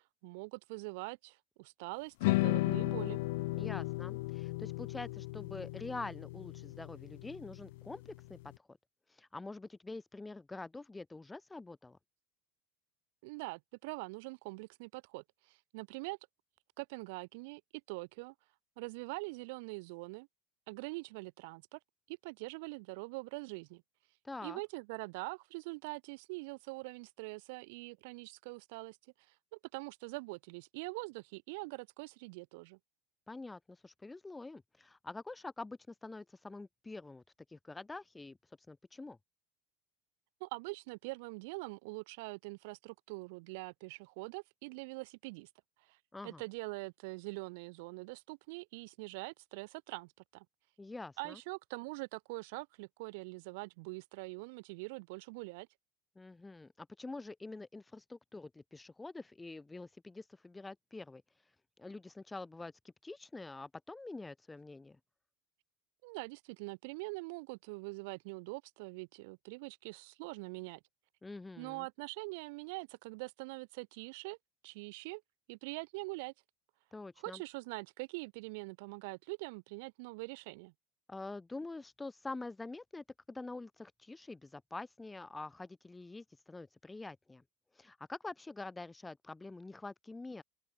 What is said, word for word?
Могут вызывать усталость и головные боли. Ясно. То есть получается, чтобы реально улучшить здоровье людей, нужен комплексный подход. А может быть, у тебя есть примеры городов, где это уже сработало? Да, ты права, нужен комплексный подход. Например, в Копенгагене и Токио развивали зеленые зоны, ограничивали транспорт и поддерживали здоровый образ жизни. И в Так. этих городах в результате снизился уровень стресса и хронической усталости, ну, потому что заботились и о воздухе, и о городской среде тоже. Понятно, слушай, повезло им. А какой шаг обычно становится самым первым вот в таких городах и, собственно, почему? Ну, обычно первым делом улучшают инфраструктуру для пешеходов и для велосипедистов. Ага, Это делает зеленые зоны доступнее и снижает стресс от транспорта. А ясно. еще к тому же такой шаг легко реализовать быстро, и он мотивирует больше гулять. Мгм. А почему же именно инфраструктуру для пешеходов и велосипедистов выбирают первой? Люди сначала бывают скептичны, а потом меняют свое мнение. Ну да, действительно, перемены могут вызывать неудобства, ведь э, привычки сложно менять. Но Угу. отношение меняется, когда становится тише, чище и приятнее гулять. Точно. Хочешь узнать, какие перемены помогают людям принять новые решения? А, думаю, что самое заметное это когда на улицах тише и безопаснее, а ходить или ездить становится приятнее. А как вообще города решают проблему нехватки мест?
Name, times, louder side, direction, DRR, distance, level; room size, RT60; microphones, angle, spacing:
voice 1, 0.2-3.2 13.2-16.2 16.8-17.6 17.9-18.3 18.8-20.3 20.7-21.8 22.1-23.8 24.4-29.0 29.5-32.8 40.4-45.5 45.9-46.0 46.2-50.4 51.2-55.7 66.0-70.8 71.6-74.4 74.6-75.2 75.5-76.3 77.2-80.7, right 27 dB, 75° right, 2.7 m, -44 dB
sound 1, 2.2-8.5, left 22 dB, 80° left, 0.6 m, -35 dB
voice 2, 3.6-8.8 9.1-12.0 24.2-24.6 33.3-37.2 37.5-38.4 38.7-39.2 46.1-46.4 50.8-51.4 56.2-61.2 61.8-65.0 71.2-71.9 76.9-77.4 81.1-87.4 87.7-90.4, left 3 dB, 10° left, 0.8 m, -46 dB
open air
supercardioid pair, 130°, 0 cm